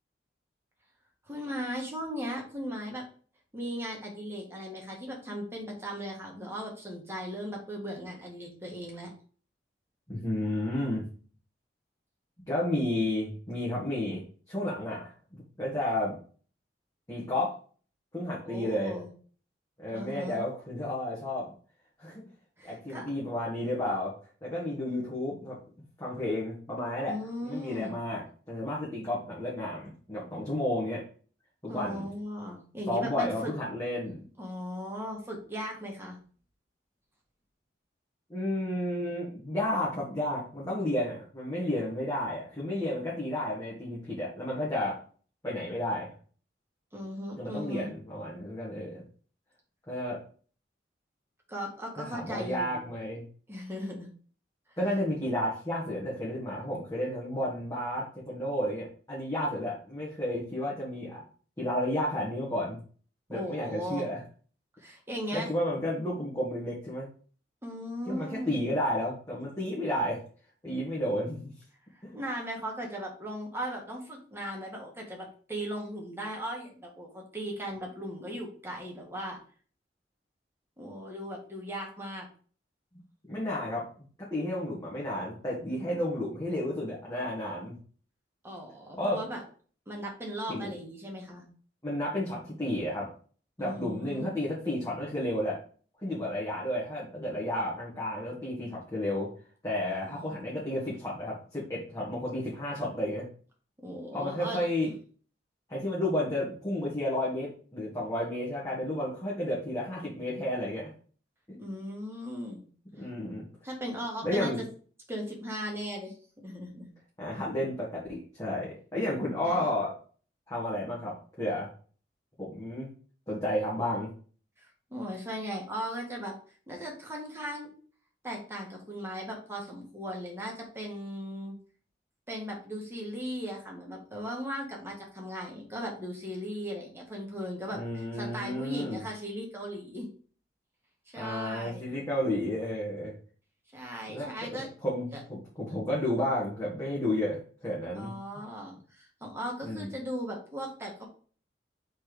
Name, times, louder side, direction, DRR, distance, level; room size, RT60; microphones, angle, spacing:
voice 1, 1.3-3.0 3.5-9.1 18.5-19.1 19.9-20.4 22.6-23.1 27.1-28.0 31.7-33.5 34.4-36.2 46.9-47.9 51.5-52.9 53.5-54.1 54.7-54.8 63.3-64.1 64.8-65.5 67.6-68.6 71.9-79.4 80.8-82.3 88.4-89.4 89.9-91.5 93.6-94.3 99.9-100.5 103.8-104.7 111.6-112.7 113.6-114.5 115.1-116.9 119.4-119.7 124.6-126.4 126.7-127.7 128.2-131.6 132.3-140.1 141.1-141.9 143.7-144.7 145.1-145.2 147.9-151.0, equal, 15° right, -1 dB, 1.7 m, -38 dB
voice 2, 10.1-11.1 12.5-14.2 14.5-16.2 17.1-17.6 18.1-19.0 19.8-21.5 22.0-22.2 22.6-24.1 24.4-25.6 26.0-27.2 27.4-31.0 31.6-32.1 32.9-34.3 38.3-45.0 45.4-46.1 47.4-49.1 49.9-50.2 52.0-53.2 54.8-61.2 61.6-62.8 63.3-64.2 65.3-67.1 68.1-70.2 70.6-71.5 72.0-72.1 83.3-83.9 84.2-87.8 89.0-89.2 90.5-90.7 91.8-93.1 93.6-95.6 96.0-99.3 99.6-103.3 104.1-104.9 105.7-110.9 111.5-111.6 113.0-113.4 114.2-114.6 117.2-119.9 120.5-121.7 122.4-122.9 123.3-124.1 137.7-139.0 141.2-143.1 144.1-148.1 149.6-149.9, left 1 dB, 20° left, -7 dB, 1.8 m, -32 dB
4.3 x 4.2 x 5.1 m, 0.42 s
head